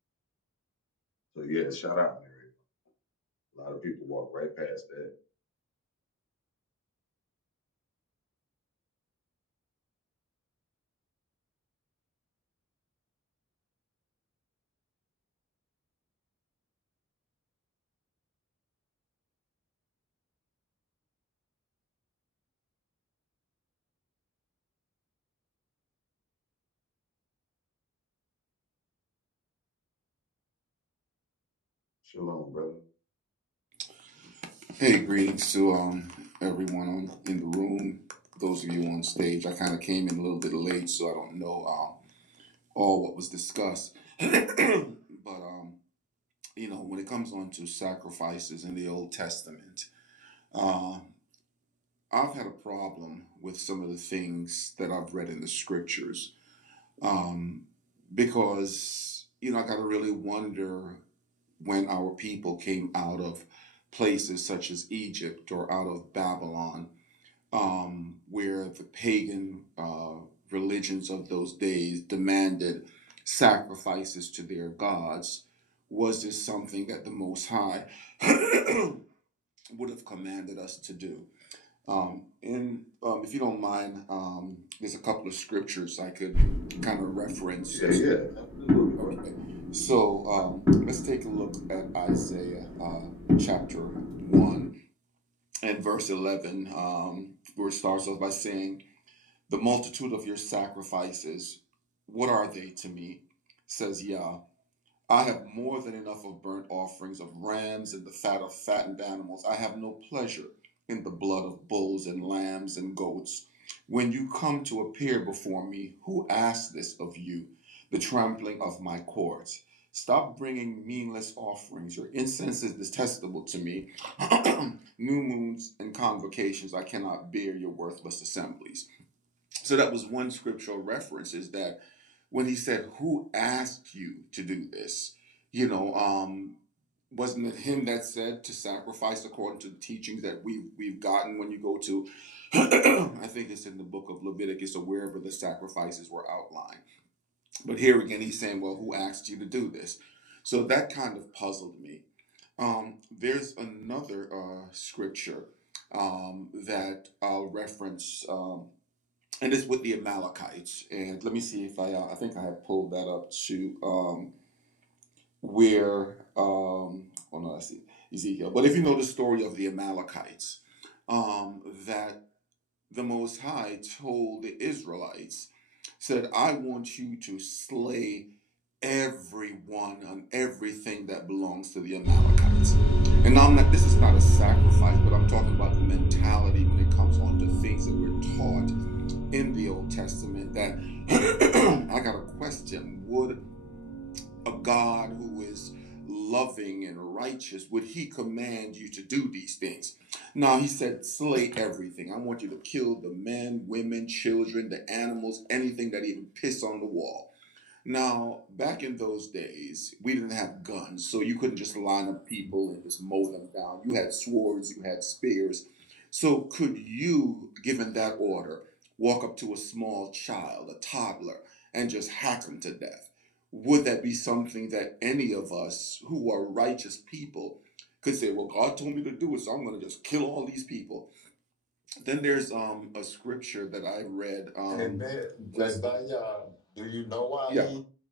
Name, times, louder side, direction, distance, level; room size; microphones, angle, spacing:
voice 1, 1.4-2.5 3.6-5.1 32.1-32.8 87.6-89.2, left 2 dB, 60° left, 0.6 m, -31 dB
voice 2, 33.8-38.0 38.4-41.9 42.4-42.5 42.8-45.7 46.6-49.8 50.2-51.0 52.1-56.3 56.7-57.6 58.1-61.0 61.6-66.9 67.5-75.4 75.9-79.0 79.7-81.2 81.5-81.6 81.9-86.3 86.8-87.8 89.7-93.1 93.4-94.7 95.5-97.3 97.6-98.8 99.5-101.6 102.1-103.2 103.7-104.4 105.1-110.5 110.9-119.6 119.9-128.8 129.5-131.9 132.3-135.1 135.5-136.5 137.1-146.8 147.6-152.0 152.6-155.4 155.9-157.0 157.2-158.6 159.3-164.3 165.4-167.0 167.3-170.6 170.8-172.1 172.9-175.5 175.8-178.2 178.8-182.7 183.0-188.6 189.3-193.4 194.1-207.2 207.7-215.6 215.9-218.6 219.0-221.4 221.7-223.0 223.5-227.5 228.0-231.0 231.9-235.0 235.6-235.8 237.5-237.7, right 3 dB, 35° right, 0.3 m, -30 dB
sound 1, 86.3-94.7, left 2 dB, 15° right, 1.4 m, -28 dB
sound 2, 182.0-196.1, right 1 dB, 75° left, 1.2 m, -23 dB
voice 3, 234.7-237.8, left 2 dB, 15° left, 0.6 m, -34 dB
3.8 x 2.2 x 2.3 m
head